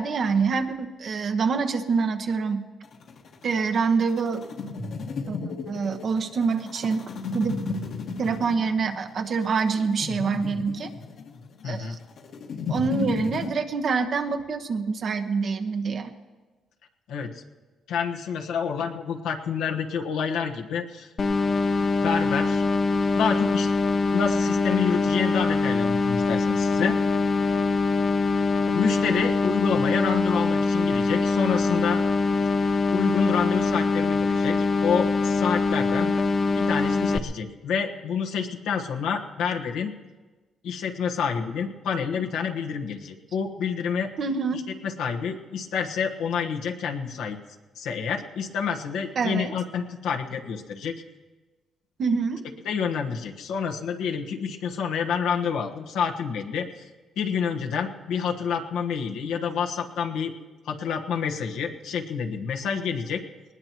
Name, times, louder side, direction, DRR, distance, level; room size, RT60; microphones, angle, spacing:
voice 1, 0.0-2.7 3.4-4.5 5.3-5.4 5.7-7.6 8.2-10.9 11.6-12.0 12.7-16.1 44.2-44.6 49.2-49.5 52.0-52.4, right 5 dB, 55° right, 7 dB, 1.2 m, -26 dB
sound 1, 2.8-13.5, left 4 dB, 65° left, 1.6 m, -34 dB
voice 2, 11.6-12.0 17.1-17.3 17.9-21.1 22.0-22.6 23.1-23.7 24.1-27.0 27.4-27.7 28.6-32.0 32.9-36.1 36.5-39.9 40.6-44.1 44.8-47.4 47.7-51.0 52.6-56.8 57.2-60.3 60.6-63.2, left 6 dB, 85° left, 2 dB, 1.3 m, -28 dB
sound 2, 21.2-37.2, left 3 dB, 40° left, 0.6 m, -23 dB
20.0 x 19.5 x 3.0 m, 1.3 s
cardioid pair, 90°, 0 cm